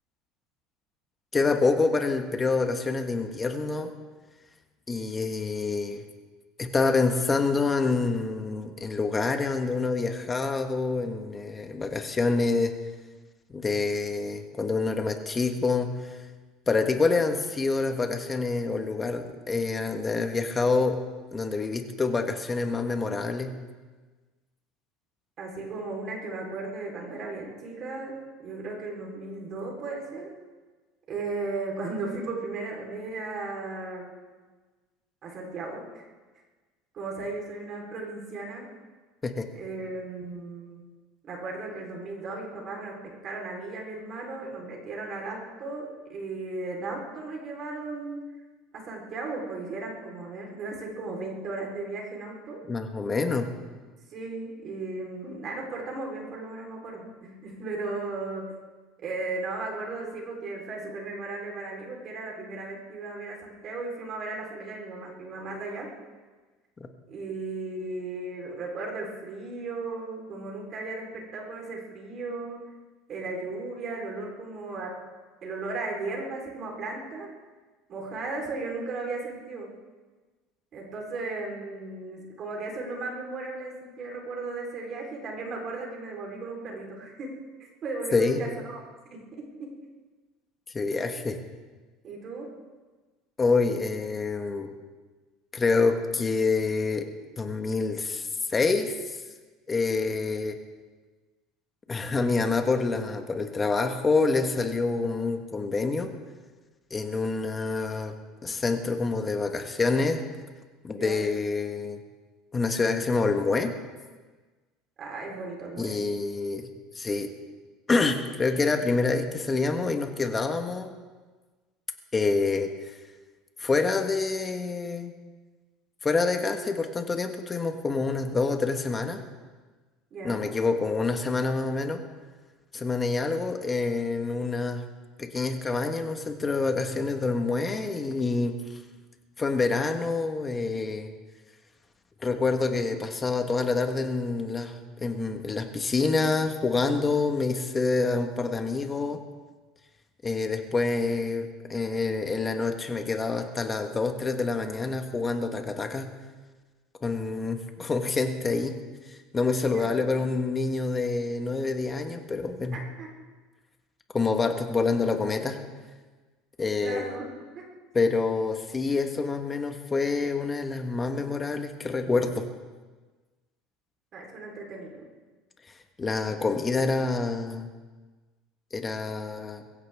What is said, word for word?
Queda poco para el periodo de vacaciones de invierno y eh, estaba pensando en, en lugares donde uno ha viajado, en eh, vacaciones de cuando uno era más chico. Para ti, ¿cuáles han sido las vacaciones o el lugar eh, donde has viajado, donde viviste tus vacaciones más memorables? Así como una que me acuerdo de cuando era bien chica, yo creo que el dos mil dos puede ser, eh, cuando fui por primera vez a, a Santiago. Como sabes, yo soy una provinciana. em, Me acuerdo que el dos mil dos mis papás nos pescaron a mí y a mi hermano y nos metieron al auto y en auto nos llevaron a Santiago, pues eran como, a ver, debe ser como veinte horas de viaje en auto. Más o menos. Sí, y mm, nada, nos portamos bien, por lo menos me acuerdo. Pero eh, no me acuerdo, sí, porque fue súper memorable para mí, porque era la primera vez que iba a ver a Santiago y fuimos a ver a la familia de mi mamá, mi mamá es de allá. Y recuerdo el frío, como nunca había despertado con ese frío, eh, la lluvia, el olor como a, el olor a hierba, así como a planta mojada, eso yo nunca lo había sentido. Entonces, mm, como que eso es lo más memorable así que recuerdo de ese viaje. Y también me acuerdo que me devolví con un perrito. Me devolví con un Sí, cachorro. Sí. qué viaje. ¿Y tú? Hoy em, creo que dos mil seis eh, a mi mamá por la, por el trabajo le salió un convenio en un ah, centro como de vacaciones ¿Ya? de una ciudad que se llama Olmué. Ay, es bonito el Mue. Y sí, creo que era la primera vez que salíamos y nos quedábamos eh, fuera de, fuera de casa y por tanto tiempo estuvimos como unas dos o tres semanas. No ¿Ya? me equivoco, una semana más o menos, semana y algo, en unas pequeñas cabañas en un centro de vacaciones de Olmué y fue en verano. eh, recuerdo que pasaba toda la tarde en las, en, en las piscinas jugando, me hice a un par de amigos. eh, después eh, en la noche me quedaba hasta las dos tres de la mañana jugando taca-taca con, con gente ahí. No muy saludable para un niño de nueve diez años, pero bueno, como Bartos volando la cometa. Claro. Eh, pero sí, eso más o menos fue una de las más memorables que recuerdo. Ah, suena entretenido. La comida era, era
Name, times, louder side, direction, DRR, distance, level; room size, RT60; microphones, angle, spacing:
voice 1, 1.3-3.9 4.9-6.0 6.6-12.7 13.5-16.1 16.7-21.0 21.3-23.5 39.2-39.5 52.7-53.5 66.8-66.9 88.1-88.4 90.7-91.4 93.4-94.7 95.5-97.1 97.4-99.2 99.7-100.6 101.9-106.1 106.9-108.1 108.4-110.2 110.8-112.0 112.5-113.7 115.8-116.7 116.9-117.3 117.9-120.9 122.1-122.7 123.6-125.1 126.0-129.2 130.2-132.0 132.7-134.8 135.2-138.5 139.4-141.1 142.2-149.2 150.2-156.1 157.0-158.8 159.3-162.8 164.1-165.6 166.6-167.2 167.9-172.5 176.0-177.7 178.7-179.6, left 3 dB, 20° left, 5 dB, 1.5 m, -27 dB
voice 2, 25.4-30.3 31.1-34.2 35.2-36.1 36.9-38.7 39.5-40.8 41.2-48.2 48.7-52.6 54.1-58.5 59.0-65.9 67.1-72.7 73.1-75.0 75.4-77.3 77.9-79.7 80.7-87.3 87.8-88.8 89.3-89.7 92.0-92.5 110.9-111.3 115.0-116.0 130.1-130.4 159.6-160.0 162.7-163.1 166.8-167.3 167.5-167.7 174.1-175.0, right 3 dB, 40° right, 0 dB, 4.1 m, -36 dB
22.0 x 16.0 x 3.6 m, 1.3 s
supercardioid pair, 130°, 0 cm